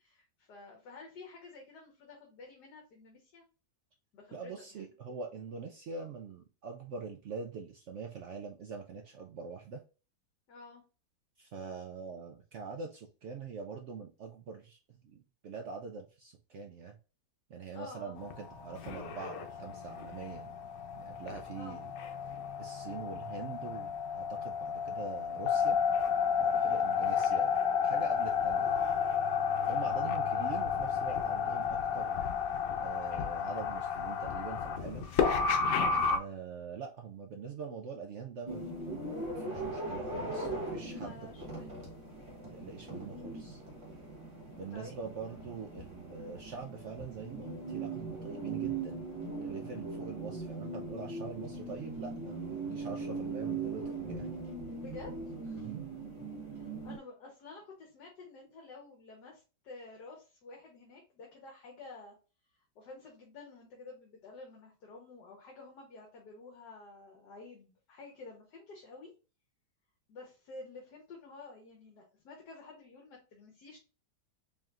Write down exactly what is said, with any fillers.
ف فهل في حاجة زي كده المفروض آخُد بالي منها في إندونيسيا لأ بخبرتك يعني؟ بُصّي، هو إندونيسيا من أكبر البلاد الإسلامية في العالم إذا ما كانتش أكبر واحدة، آه. فكعدد سكان هي برضه من أكبر البلاد عددًا في السكان يعني، يعني هي آه، مثلًا آه. ممكن تبقى رقم أربعة أو خمسة عالميًا، يعني قبلها في آه. الصين والهند وأعتقد بعد كده روسيا، بعد كده إندونيسيا، حاجة قبل التانية، فهُم عددهم كبير وفي نفس الوقت عندهم أكتر آآ عدد مسلمين تقريبًا في العالم. فلأ هم بالنسبة لموضوع الأديان ده ما ما فيهوش مشكلة خالص، ما فيش حد عاش م أيوه. ما تقلقيش منه خالص. بالنسبة طيب. برضه ال الشعب فعلًا زي ما قُلتِ لأ هم طيبين جدًا لlevel فوق الوصف، يعني إحنا بنقول على الشعب المصري طيب، لأ ما يجيش عشرة في المِيّة من طيبتهم يعني. بجد؟ إمم. أنا ب أصل أنا كنت سمعت إن أنت لو لمست راس واحد هناك ده كده حاجة offensive جدًا، وأنت كده ب بتقلل من احترامه أو حاجة هُم بيعتبروها عيب، حاجة كده ما فهمتش أوي، بس اللي فهمته إن هو يعني لأ، سمعت كذا حد بيقول ما تلمسيش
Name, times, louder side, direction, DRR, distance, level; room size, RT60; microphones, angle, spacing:
voice 1, 0.0-3.5 4.1-4.8 10.5-10.8 17.7-18.2 21.5-21.9 26.5-26.9 30.3-30.5 35.8-36.1 39.9-40.1 40.4-41.8 44.7-45.0 54.7-55.7 56.5-62.1 62.5-69.1 70.1-73.8, left 3 dB, 75° left, 0 dB, 1.6 m, -51 dB
voice 2, 4.3-9.8 11.4-17.0 17.5-20.5 20.9-21.9 22.6-25.8 26.4-27.6 27.8-28.8 29.6-32.3 32.8-35.1 36.1-41.2 42.3-43.6 44.6-49.0 49.4-54.3 55.6-55.9, right 5 dB, 75° right, 3 dB, 0.6 m, -44 dB
sound 1, 18.2-36.2, left 6 dB, 90° left, 1.3 m, -32 dB
sound 2, 38.5-57.0, right 3 dB, 20° right, 1.0 m, -40 dB
4.2 x 3.5 x 2.4 m, 0.33 s
omnidirectional pair, 1.8 m